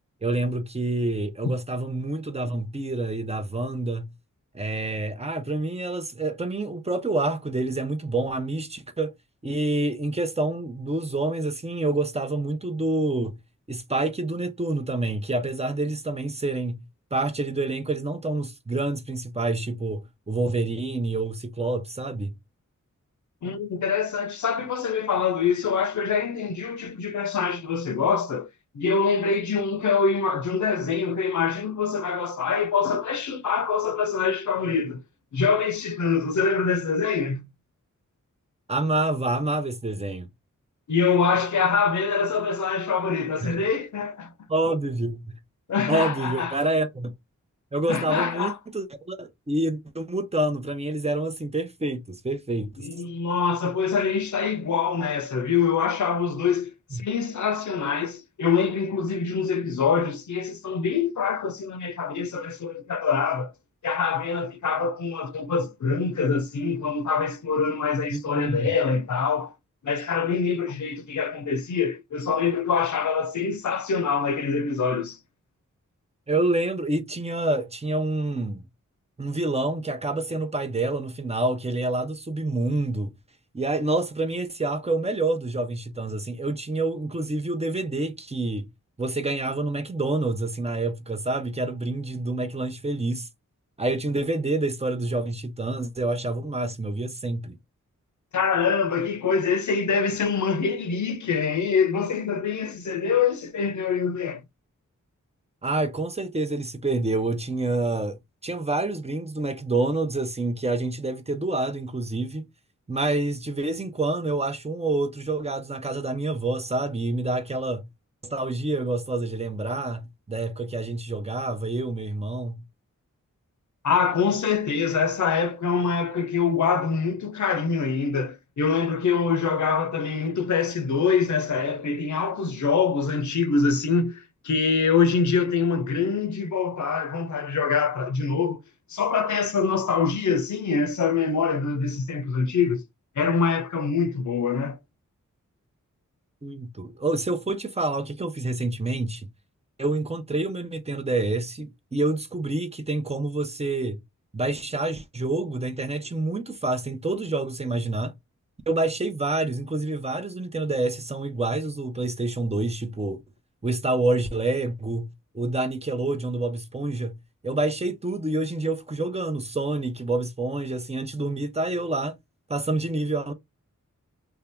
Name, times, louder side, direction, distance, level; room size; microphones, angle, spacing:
voice 1, 0.2-4.1 4.5-9.1 9.4-13.4 13.7-16.8 17.1-22.3 38.7-40.3 43.4-43.6 44.5-45.3 45.9-47.1 47.7-52.9 56.9-57.0 68.1-68.7 76.3-78.6 79.2-83.1 83.5-88.7 89.0-93.3 93.8-97.6 105.6-112.5 112.9-117.9 118.2-122.6 146.4-149.3 149.8-154.0 154.3-158.1 158.7-163.2 163.6-167.2 167.4-172.2 172.5-173.3, right 2 dB, 20° right, 0.7 m, -27 dB
voice 2, 23.4-28.5 28.7-35.0 35.3-37.4 40.9-44.3 45.7-46.7 47.9-48.6 52.8-63.5 63.8-69.5 69.8-75.2 98.3-104.4 123.8-138.6 138.9-142.8 143.2-144.8, left 5 dB, 65° left, 0.7 m, -24 dB
2.7 x 2.3 x 3.3 m
cardioid pair, 45°, 32 cm